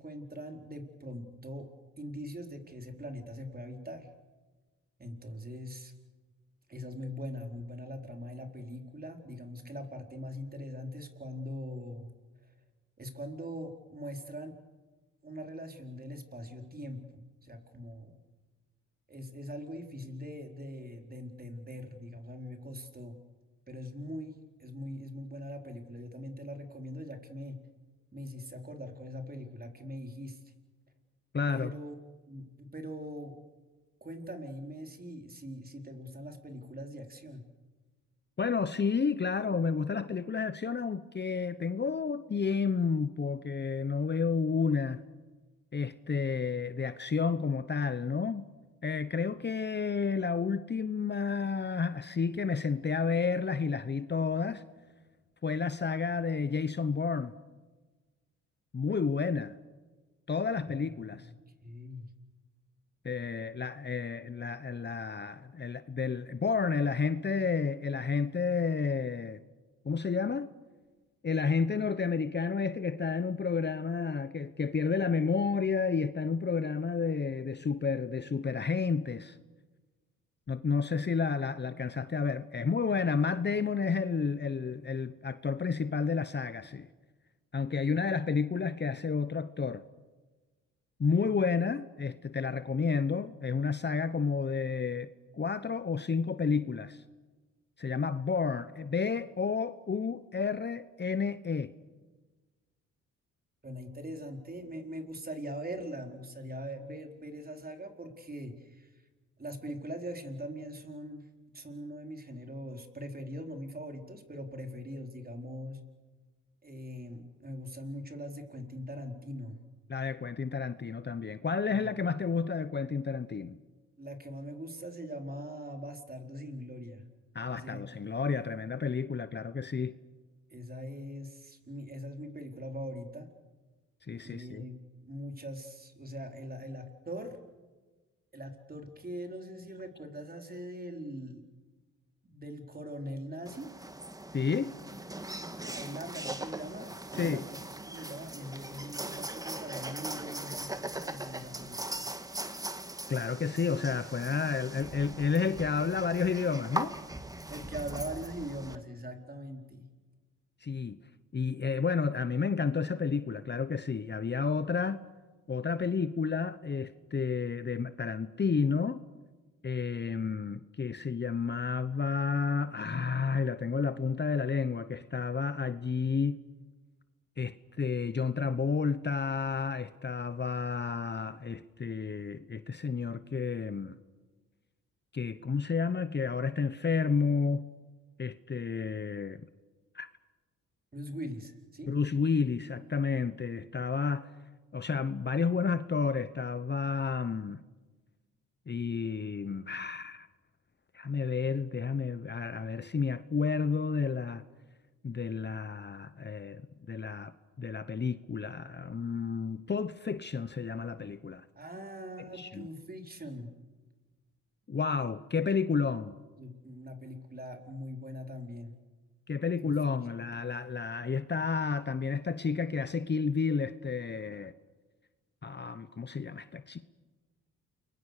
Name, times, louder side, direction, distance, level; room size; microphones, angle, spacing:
voice 1, 0.0-1.7 2.0-4.1 5.0-5.9 6.7-12.1 12.4-12.5 13.0-14.5 15.2-18.2 19.1-23.2 23.7-27.6 28.1-30.4 31.5-32.0 32.3-33.4 34.0-37.4 60.7-61.3 61.6-62.1 103.6-108.9 109.4-111.2 111.5-115.8 116.6-119.6 121.7-122.2 124.0-127.0 127.5-128.0 130.5-133.3 134.2-137.4 138.3-141.4 142.2-143.7 145.5-152.1 157.5-159.9 190.9-191.9 211.5-213.5 216.4-218.7 219.6-220.2, equal, 30° right, 4.5 m, -42 dB
voice 2, 31.3-31.7 38.4-45.0 45.7-48.5 48.8-54.6 55.4-57.3 58.7-59.6 60.3-61.3 63.0-69.4 69.8-70.5 71.2-79.4 80.5-86.9 87.5-89.8 91.0-97.0 97.8-101.7 119.9-123.6 127.3-129.9 134.1-134.6 144.3-144.7 147.1-147.4 153.1-156.9 160.6-161.0 161.3-165.0 165.5-169.0 169.6-176.4 177.4-184.0 185.1-187.6 188.2-189.4 189.9-190.1 191.8-194.3 194.7-197.6 198.7-200.3 200.9-204.4 205.0-206.6 206.9-211.4 212.4-212.7 214.7-216.2 219.3-224.5 225.4-226.8, left 5 dB, 35° left, 1.0 m, -31 dB
sound 1, 143.5-158.8, right 1 dB, 10° right, 1.8 m, -40 dB
29.0 x 23.0 x 6.7 m
supercardioid pair, 65°, 32 cm